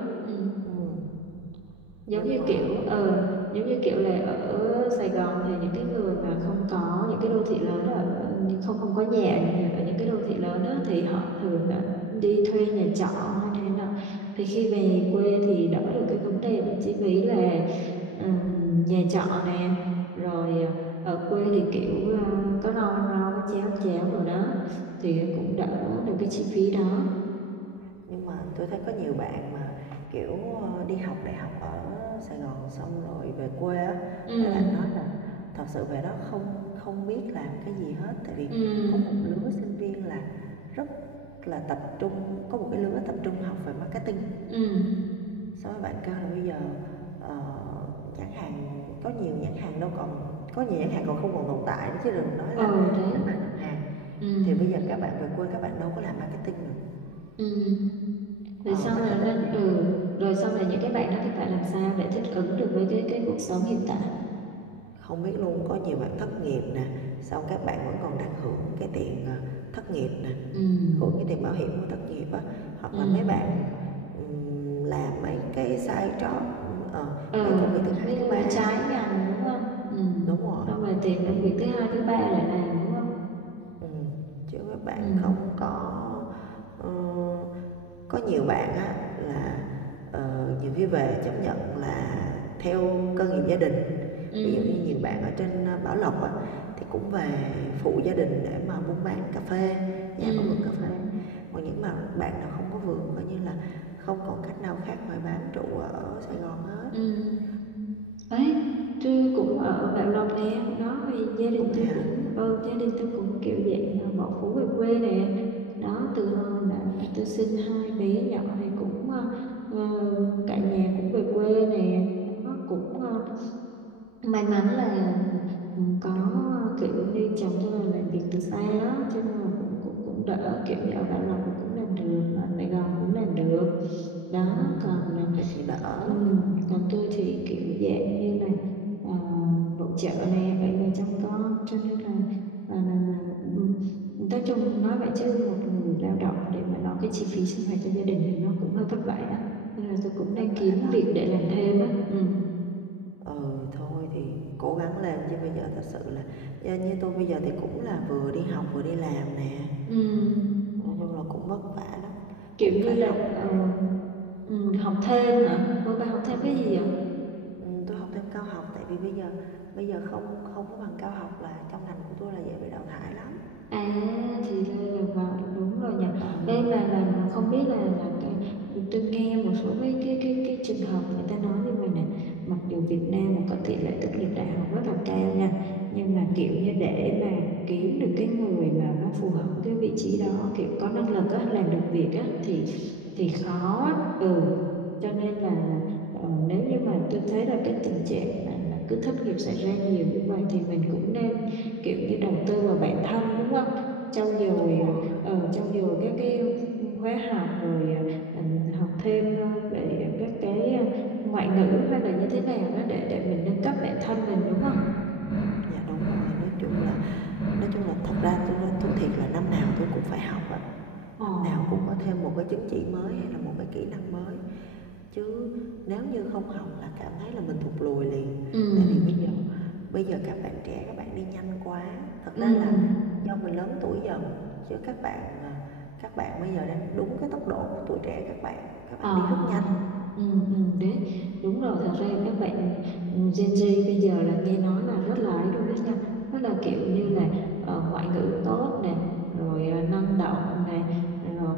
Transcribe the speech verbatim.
Ừm. Giống như, kiểu, ờ, giống như, kiểu là, ở Sài Gòn thì những cái người mà không có những cái đô thị lớn ở nhưng không không có nhà ở nh ở những cái đô thị lớn á, thì họ thường, à, đi thuê nhà trọ hay này nọ. Thì khi về quê thì đỡ được cái vấn đề về chi phí là, ừm, nhà trọ nè, rồi, à, ở quê thì, kiểu, ơ, có rau ăn rau, có cháo ăn cháo đồ đó, thì cũng đỡ được cái chi phí đó. Nhưng mà tôi thấy có nhiều bạn mà, kiểu, ơ, đi học đại học ở Sài Gòn xong rồi về quê á, mấy bạn Ừm, nói là thật sự về đó không không biết làm cái gì hết, tại vì có ừm, một lứa sinh viên là rất là tập trung, có một cái lứa tập trung học về marketing. ừm, Xong mấy bạn kêu là bây giờ, ờ, nhãn hàng có nhiều nhãn hàng đâu còn có nhiều nhãn hàng còn không còn tồn tại nữa chứ đừng nói là ừ, làm đấy, ăn đặt hàng. Thì ừm, bây giờ các bạn về quê các bạn đâu có làm marketing được. ừm. Rồi Ờ, xong mấy rồi cái tại nên vì ừ, rồi xong rồi những cái bạn đó thì phải làm sao để thích ứng được với cái cái cuộc sống hiện tại? không biết luôn, có nhiều bạn thất nghiệp nè, xong các bạn vẫn còn đang hưởng cái tiền, ờ, thất nghiệp nè, Ừm, hưởng cái tiền bảo hiểm của thất nghiệp á, hoặc là mấy ừm, bạn, ừm, làm mấy cái side job, ờ, mấy ừ, công việc thứ hai, thứ như ba. trái ngành, đúng không? Ừm, Đúng rồi, xong rồi tìm thì, công việc thứ hai, thứ ba để làm, đúng không? ừm, chứ các bạn Ừm, không có, ờ, có nhiều bạn á là, ờ, nhiều khi về chấp nhận là theo cơ nghiệp gia đình. Ví dụ ừm, như nhiều bạn ở trên, ơ, Bảo Lộc á, thì cũng về phụ gia đình để mà buôn bán cà phê, nhà có vườn ừm, cà phê. Còn những mà bạn nào không có vườn coi như là không còn cách nào khác ngoài bám trụ ở Sài Gòn hết. ừm. Đấy, tôi cũng ở Bảo Lộc nè, đó thì gia Ủa đình vậy tôi hả? cũng ờ, gia đình tôi cũng kiểu dạng à, bỏ phố về quê nè. Đó, từ hồi mà tôi sinh hai bé nhỏ thì cũng ờ, ờ, cả nhà cũng về quê nè. Đó cũng ờ, may mắn là ừ, có kiểu như chồng tôi là làm việc từ xa á, cho nên là cũng cũng cũng đỡ, kiểu như ở Bảo Lộc thì cũng làm được mà ở Sài Gòn cũng làm được. Đó, Ừm, còn à, vậy thì đỡ. ừ, còn tôi thì kiểu dạng như là à, nội trợ nè, ở nhà chăm con, cho nên là là là, là ừ, nói chung nói vậy chứ một người lao động để mà lo cái chi phí sinh hoạt cho gia đình thì nó cũng hơi vất vả, nên là tôi cũng Vất đang vả kiếm thật. việc để làm thêm á. Ừ, Ừ, thôi thì cố gắng lên chứ bây giờ thật sự là như như tôi bây giờ thì cũng là vừa đi học vừa đi làm nè. ừ, Nói chung là cũng vất vả lắm, kiểu cũng như phải là học ờ, thêm. ừ, học thêm hả? Ủa bà học thêm cái Ừm, gì vậy? ừm, tôi học thêm cao học tại vì bây giờ bây giờ không không có bằng cao học là trong ngành của tôi là dễ bị đào thải lắm. À thì ra là vậy, đúng rồi nhỉ. Ê Ừ, mà mà mà không biết là là cái tôi nghe một số cái cái cái cái trường hợp người ta nói như vậy nè, mặc dù Việt Nam là có tỷ lệ tốt nghiệp đại học rất là cao nha, nhưng mà kiểu ừm, như để mà kiếm được cái người mà nó phù hợp với cái vị trí đó, kiểu có năng lực á, làm được việc á thì thì ừm, khó á. Ừ, cho nên là là ờ, nếu như mà tôi thấy là cái tình trạng mà mà cứ thất nghiệp xảy ra nhiều như vậy thì mình cũng nên kiểu như đầu tư vào bản thân, đúng không? Trau đúng dồi rồi. ờ ờ, trau dồi các cái ừ, khóa học, rồi ờ, học thêm ờ, về các cái ờ, ngoại ngữ hay là như thế nào đó để để mình nâng cấp bản thân mình, đúng không? Dạ đúng rồi, nói chung là nói chung là thật ra tôi nói thú thiệt là năm nào tôi cũng phải học á, Ờ, năm nào cũng có thêm một cái chứng chỉ mới hay là một cái kỹ năng mới. Chứ nếu như không học là cảm thấy là mình thụt lùi liền. Tại vì ừ, bây giờ bây giờ các bạn trẻ các bạn đi nhanh quá. Thật ra là ừ, do mình lớn tuổi dần chứ các bạn à, các bạn bây giờ đang đúng cái tốc độ của tuổi trẻ các bạn, các ờ, bạn đi rất nhanh. ừ, ừ, đấy, đúng rồi, thật ra các bạn ừ, Gen Z bây giờ là nghe nói là rất là ấy luôn đó nha, rất là kiểu như là ờ, ngoại ngữ tốt nè, rồi ờ, năng động nè, rồi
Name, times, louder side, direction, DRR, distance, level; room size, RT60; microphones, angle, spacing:
voice 1, 0.6-1.0 2.1-2.7 28.1-38.6 38.9-41.0 41.4-44.3 45.6-52.7 53.1-53.9 54.4-56.8 58.7-59.5 65.0-70.4 71.0-78.7 80.2-80.8 81.2-81.6 83.8-84.2 84.5-87.7 88.1-89.9 90.1-107.0 111.6-112.0 117.0-117.1 134.4-135.0 135.3-136.2 150.3-151.1 153.3-159.7 160.8-163.8 166.3-166.7 167.6-173.4 176.2-176.8 186.3-186.5 193.1-193.4 204.6-205.2 215.7-220.6 220.9-232.7 233.2-234.3 234.7-239.7 246.9-247.3, right 6 dB, 65° right, 2 dB, 3.0 m, -31 dB
voice 2, 2.1-3.2 3.5-19.7 20.1-20.7 21.0-27.1 34.3-34.7 38.5-39.1 44.5-44.9 52.6-53.2 54.2-54.6 57.4-57.9 58.6-64.1 70.5-71.1 72.9-73.4 77.3-80.4 80.7-83.1 84.9-85.3 94.3-94.7 100.2-100.6 106.9-107.4 108.3-108.6 109.0-115.3 115.8-119.4 119.7-122.1 122.4-123.2 124.2-125.4 125.7-135.3 136.0-138.6 139.0-142.2 142.7-143.7 144.2-149.4 149.8-152.4 159.9-160.5 162.6-163.9 164.5-166.9 173.7-182.1 182.4-185.5 185.9-194.5 195.0-195.8 196.1-203.7 204.1-205.0 205.2-206.5 206.8-214.7 221.2-222.0 228.5-229.1 232.3-232.9 239.0-239.8 240.2-246.0 246.3-247.3 247.7-249.0 249.3-251.5, right 3 dB, 15° right, -2 dB, 2.5 m, -26 dB
sound 1, 214.5-215.0 215.2-215.7 215.9-216.4 216.6-217.1 217.3-217.8 218.0-218.5 218.7-219.2 219.4-219.9, right 2 dB, 10° left, 3.7 m, -28 dB
27.0 x 21.5 x 7.8 m, 2.7 s
supercardioid pair, 170°, 46 cm